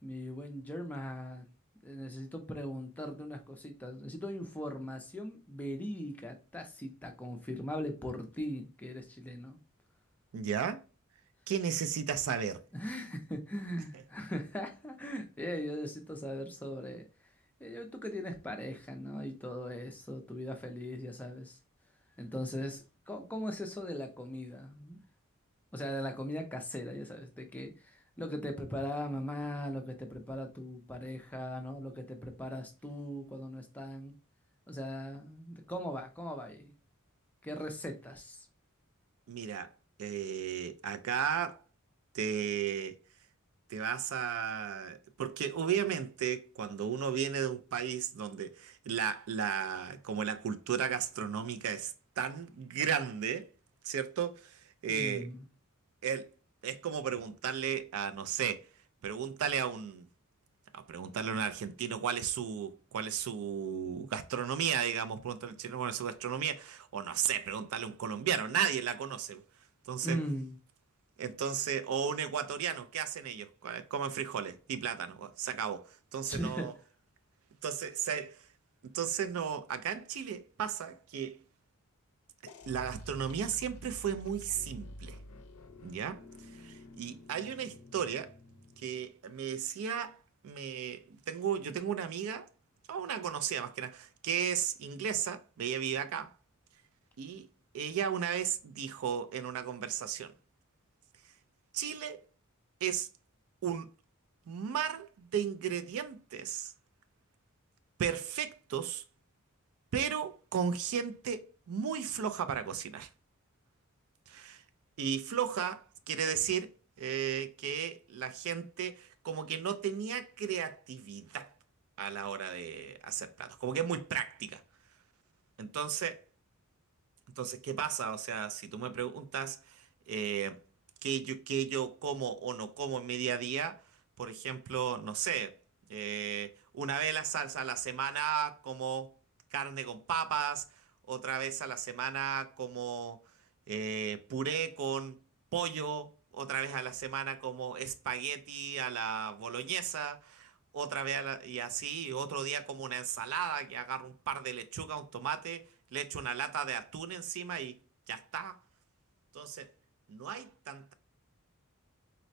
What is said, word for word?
Mi buen German, necesito preguntarte unas cositas. Necesito información verídica, tácita, confirmable por ti, que eres chileno. ¿Ya? ¿Qué necesitas saber? Eh, yo necesito saber sobre... eh, tú que tienes pareja, ¿no? Y todo eso, tu vida feliz, ya sabes. Entonces, ¿cómo, cómo es eso de la comida? O sea, de la comida casera, ya sabes, de que lo que te prepara mamá, lo que te prepara tu pareja, ¿no? Lo que te preparas tú cuando no están. O sea, ¿cómo va? ¿Cómo va ahí? ¿Qué recetas? Mira, eh, acá te, te vas a... Porque obviamente cuando uno viene de un país donde la, la, como la cultura gastronómica es tan grande, ¿cierto? Eh, Mm, el- es como preguntarle a, no sé, pregúntale a un, a preguntarle a un argentino cuál es su, cuál es su gastronomía, digamos, pregúntale al chileno cuál es su gastronomía, o no sé, pregúntale a un colombiano, nadie la conoce. Entonces, mm, entonces, o un ecuatoriano, ¿qué hacen ellos? Comen frijoles y plátano, bueno, se acabó. Entonces no, entonces, se- entonces no, acá en Chile pasa que la gastronomía siempre fue muy simple, ¿ya? Y hay una historia que me decía, me, tengo, yo tengo una amiga, o una conocida más que nada, que es inglesa, ella vive acá, y ella una vez dijo en una conversación, Chile es un mar de ingredientes perfectos, pero con gente muy floja para cocinar. Y floja quiere decir eh, que la gente como que no tenía creatividad a la hora de hacer platos, como que es muy práctica. Entonces, entonces ¿qué pasa? O sea, si tú me preguntas eh, qué yo, qué yo como o no como en mi día a día, por ejemplo, no sé, eh, una vez a la salsa a la semana como carne con papas, otra vez a la semana como eh, puré con pollo, otra vez a la semana como espagueti a la boloñesa, otra vez a la- y así, otro día como una ensalada que agarro un par de lechuga, un tomate, le echo una lata de atún encima y ya está. Entonces, no hay tanta...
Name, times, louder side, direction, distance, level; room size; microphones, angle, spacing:
voice 1, 0.0-1.5 1.8-9.6 12.7-17.1 17.6-21.6 22.2-25.0 25.7-34.1 34.7-36.7 37.4-38.5 54.9-55.4 70.0-70.6 76.2-76.7, equal, 10° left, 0.5 m, -39 dB
voice 2, 10.3-10.8 11.5-12.6 13.9-14.0 39.3-39.7 40.0-41.6 42.1-43.0 43.7-53.5 53.8-55.3 56.0-56.3 56.6-58.7 59.0-60.1 60.7-69.4 69.9-70.2 71.2-76.7 77.6-78.5 78.8-81.4 82.7-85.2 85.8-88.3 88.8-92.5 92.9-96.4 97.2-97.5 97.7-100.3 101.7-102.2 102.8-103.1 103.6-103.9 104.5-106.7 108.0-109.0 109.9-113.1 114.3-114.6 115.0-121.5 122.0-124.6 125.6-126.2 127.4-130.6 131.0-133.8 134.2-135.5 135.9-139.1 139.5-140.7 141.1-143.2 143.7-145.2 145.5-155.6 155.9-157.8 158.1-158.6 159.3-159.7 160.1-160.9, right 8 dB, 70° right, 0.3 m, -35 dB
sound 1, 82.5-89.1, left 1 dB, 70° left, 0.5 m, -50 dB
4.0 x 2.1 x 2.6 m
head